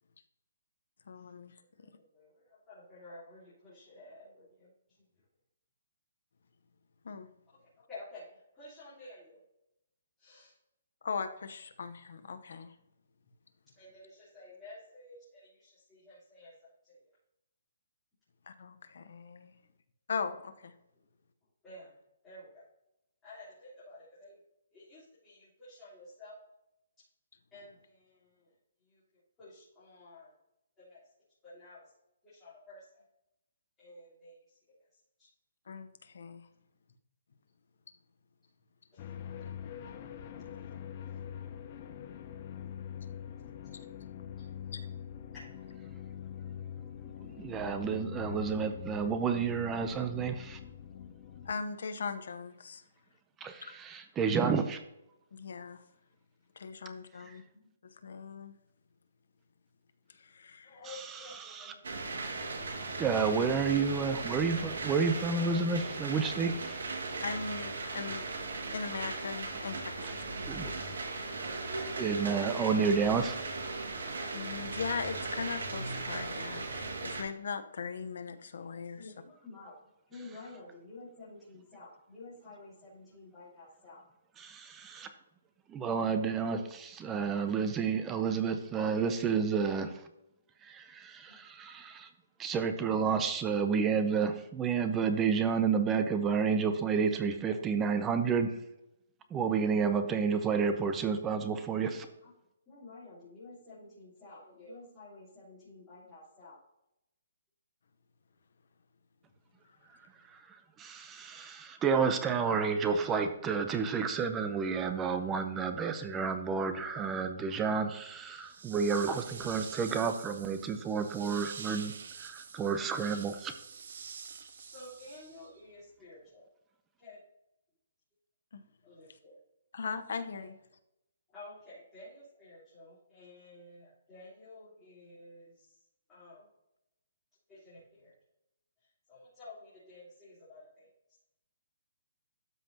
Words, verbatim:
So let me see. I'm trying to figure out where you push it at. Where you push it. Hmm. Okay, okay, okay. Push on Daniel. Oh, I push on him. Okay. And then it should say message, and then you should see him saying something to you. Okay. Oh, okay. Yeah, there we go. I had to think about it because they it used to be you push on yourself, and then you could push on the message, but now it's push on a person, and then you see the message. Okay. Yeah, Liz, uh, Elizabeth, uh, what was your uh, son's name? Um, Dejon Jones. Dejon? Yeah, Dejon Jones is his name. Uh, where are you? Uh, where are you? From, where are you from, Elizabeth? Uh, which state? I'm in, in, in America. In uh, oh, near Dallas. Yeah, it's kind of close by. It's maybe about thirty minutes away or so. U S seventeen South, U S Highway seventeen bypass south. Well, uh, Dallas, uh, Lizzie, Elizabeth, uh, this is. Uh, Sorry for the loss. Uh, we have uh, we have uh, Dejon in the back of our Angel Flight A three fifty nine hundred. We'll be getting him up to Angel Flight Airport as soon as possible for you. Turn right on U S seventeen South, U S Highway seventeen bypass south. Dallas Tower, Angel Flight uh, two six seven. We have uh, one uh, passenger on board. Uh, Dejon, we are requesting clearance to take off from runway two four for emergency. For scramble. So Daniel is spiritual. Okay. Uh-huh, I hear you. Okay, Daniel's spiritual, and Daniel is um vision impaired. Someone told me that Daniel sees a lot of things.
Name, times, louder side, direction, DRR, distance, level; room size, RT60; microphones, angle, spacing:
voice 1, 1.1-1.5 7.0-7.3 11.0-12.7 18.5-19.5 20.1-20.7 35.7-36.5 44.7-44.8 51.5-52.8 53.6-53.8 55.3-55.8 56.6-57.4 58.0-58.5 60.2-60.8 67.2-68.2 68.7-70.1 74.3-79.0 128.5-128.6 129.7-130.6, left 5 dB, 60° left, 10 dB, 0.8 m, -39 dB
voice 2, 1.6-4.7 7.9-9.4 10.2-10.5 13.8-17.1 21.6-21.9 22.2-22.6 23.2-24.4 24.7-26.3 27.5-28.5 28.8-29.0 29.4-30.3 30.8-31.1 31.4-31.9 32.2-33.0 33.8-34.6 34.9-35.3 38.9-39.1 40.4-41.6 57.5-57.7 60.6-62.2 79.0-84.0 91.2-91.5 102.2-102.3 102.7-106.6 117.1-117.6 124.6-126.5 127.0-127.2 128.8-129.4 130.3-130.5 131.3-135.8 136.1-136.5 137.5-138.1 138.8-141.2, left 2 dB, 10° left, -13 dB, 3.3 m, -52 dB
sound 1, 39.0-51.5, left 9 dB, 30° left, 0.7 m, -44 dB
voice 3, 47.3-50.6 53.4-54.8 60.9-61.0 61.4-61.7 63.0-66.8 70.5-70.7 72.0-73.4 84.4-85.1 85.7-89.9 90.6-92.1 92.4-98.5 99.3-102.1 110.3-110.4 110.8-123.5, right 5 dB, 10° right, 8 dB, 0.5 m, -30 dB
sound 2, 61.8-77.2, right 3 dB, 85° right, 1.9 m, -38 dB
sound 3, 118.4-125.6, right 6 dB, 55° right, 0.7 m, -47 dB
13.0 x 5.6 x 2.8 m, 0.85 s
hypercardioid pair, 175°, 0 cm